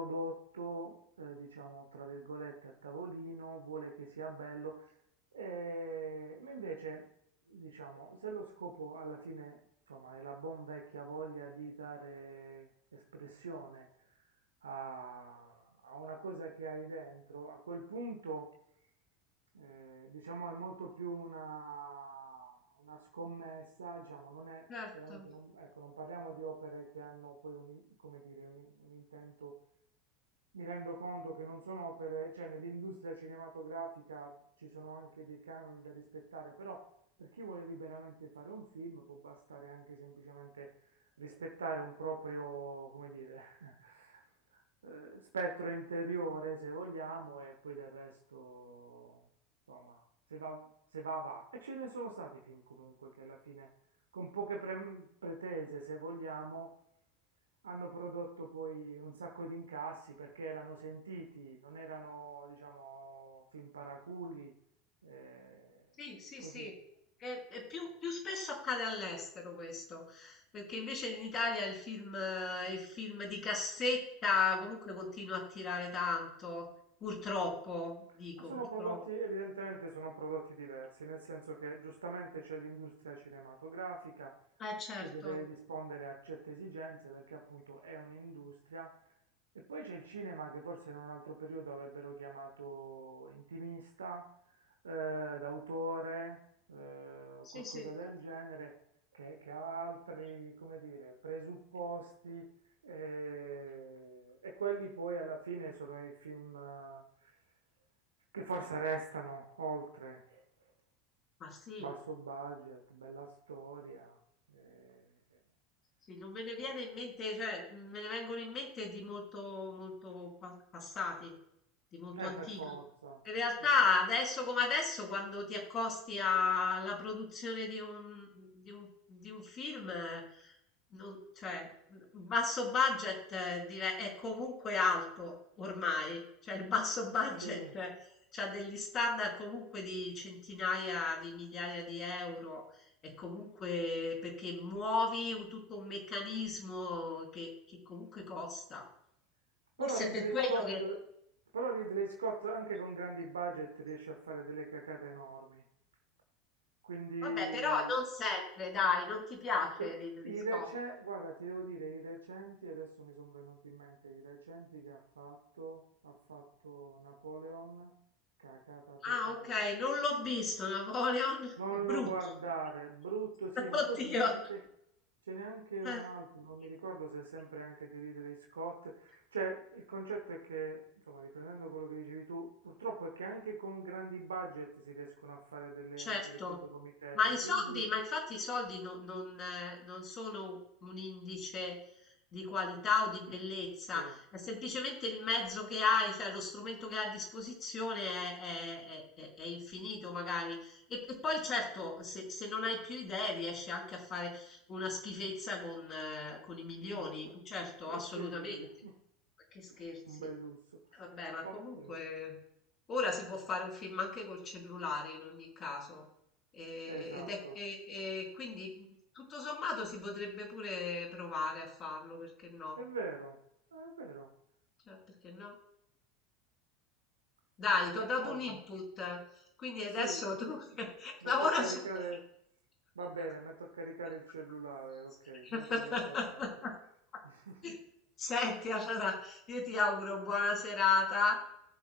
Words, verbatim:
prodotto, eh, diciamo tra virgolette, a tavolino, vuole che sia bello, e invece, diciamo, se lo scopo alla fine, insomma, è la buon vecchia voglia di dare espressione a, a una cosa che hai dentro, a quel punto, eh, diciamo, è molto più una, una scommessa, diciamo, non è, certo. non, ecco, non parliamo di opere che hanno poi un, come dire, un, un intento. Mi rendo conto che non sono opere, cioè nell'industria cinematografica ci sono anche dei canoni da rispettare, però per chi vuole liberamente fare un film può bastare anche semplicemente rispettare un proprio, come dire, eh, spettro interiore, se vogliamo, e poi del resto, insomma, se va, se va, va. E ce ne sono stati film comunque che alla fine, con poche pre- pretese, se vogliamo, hanno prodotto poi un sacco di incassi perché erano sentiti, non erano, diciamo, film paraculi. Eh, sì, sì, così. Sì. E, e più, più spesso accade all'estero questo, perché invece in Italia il film, il film di cassetta comunque continua a tirare tanto, purtroppo, dico. Sono purtroppo. Prodotti, evidentemente sono prodotti diversi, nel senso che giustamente c'è l'industria cinematografica, eh, certo. che deve rispondere a certe esigenze perché appunto è un'industria, e poi c'è il cinema che forse in un altro periodo avrebbero chiamato intimista, eh, d'autore, eh, sì, qualcosa sì. del genere, che, che ha altri, come dire, presupposti, eh, e quelli poi alla fine sono i film che forse restano oltre. Ma sì. Basso budget, bella storia. Eh. Sì, non me ne viene in mente, cioè me ne vengono in mente di molto, molto passati, di molto eh, antichi. In realtà adesso come adesso, quando ti accosti alla produzione di un, di un, di un film, non, cioè il basso budget è comunque alto ormai, cioè il basso budget sì. ha degli standard comunque di centinaia di migliaia di euro, e comunque perché muovi un, tutto un meccanismo che, che comunque costa. Forse è per quello che... Però Ridley Scott anche con grandi budget riesce a fare delle cacate enormi. Quindi... Vabbè, però non sempre, dai, non ti piace Ridley Scott? Rec- guarda, ti devo dire, i recenti, adesso mi sono venuti in mente, i recenti che ha fatto, ha fatto Napoleon, cacata. Ah, ok, non l'ho visto, Napoleon. Non brutto. Lo guardare, brutto, sì. Oddio. Ce n'è anche un altro, non mi ricordo se è sempre anche di Ridley Scott. Cioè, il concetto è che, insomma, riprendendo quello che dicevi tu, purtroppo è che anche con grandi budget si riescono a fare delle... Certo, delle ma i soldi, ma infatti i soldi non, non, eh, non sono un indice di qualità o di bellezza, sì. È semplicemente il mezzo che hai, cioè lo strumento che hai a disposizione è, è, è, è infinito magari, e, e poi certo se, se non hai più idee riesci anche a fare una schifezza con, eh, con i milioni, certo, assolutamente. Che scherzi. Un bel lusso. Vabbè, ma comunque ora si può fare un film anche col cellulare in ogni caso, e, esatto. ed è, e, e quindi tutto sommato si potrebbe pure provare a farlo, perché no? È vero, è vero. Cioè, perché no? Dai, ti ho dato un input, quindi adesso sì. tu lavora su... Caricare... Va bene, metto a caricare il cellulare, ok. Senti, allora io ti auguro buona serata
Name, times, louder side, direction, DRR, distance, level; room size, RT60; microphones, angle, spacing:
voice 1, 0.0-4.9 5.3-7.0 7.5-9.6 9.9-13.9 14.6-18.5 19.5-24.7 24.9-29.6 30.5-36.9 37.2-40.7 41.2-44.2 44.5-49.2 49.7-50.0 50.3-53.7 54.1-56.7 57.6-64.5 65.0-65.8 66.4-66.7 78.4-84.3 85.0-88.9 89.5-96.4 96.7-98.7 99.1-102.5 102.8-107.4 108.3-110.4 111.8-114.2 114.5-115.4 116.6-116.7 122.1-123.2 137.3-137.7 149.8-151.1 151.5-155.6 156.8-157.9 159.8-167.9 168.4-169.6 171.6-174.6 175.3-187.8 193.9-194.2 206.8-207.3 207.9-208.9 209.7-212.0 216.8-217.6 222.8-223.4 223.7-224.3 227.9-228.6 229.9-230.6 231.2-232.3 232.9-236.4 237.2-237.8, right 4 dB, 80° right, 4 dB, 0.9 m, -43 dB
voice 2, 24.7-25.3 66.0-66.7 67.2-76.7 77.0-79.0 84.6-85.4 97.4-97.9 111.4-111.9 116.1-121.3 121.9-122.6 123.2-130.5 130.9-137.9 138.3-142.6 143.0-148.8 149.8-150.8 157.2-160.1 160.5-160.6 169.0-171.5 171.9-172.1 173.7-174.3 175.8-176.0 186.1-186.6 187.1-191.8 192.3-194.0 194.3-208.6 209.5-210.3 211.0-212.4 212.9-216.0 216.5-218.9 219.1-222.8 224.9-225.0 225.2-225.5 227.6-229.2 229.6-231.7 235.4-236.7 237.6-237.7 238.2-241.4, left 4 dB, 40° left, -3 dB, 4.0 m, -36 dB
17.0 x 7.2 x 2.3 m, 0.75 s
figure-of-eight pair, 75°, 0 cm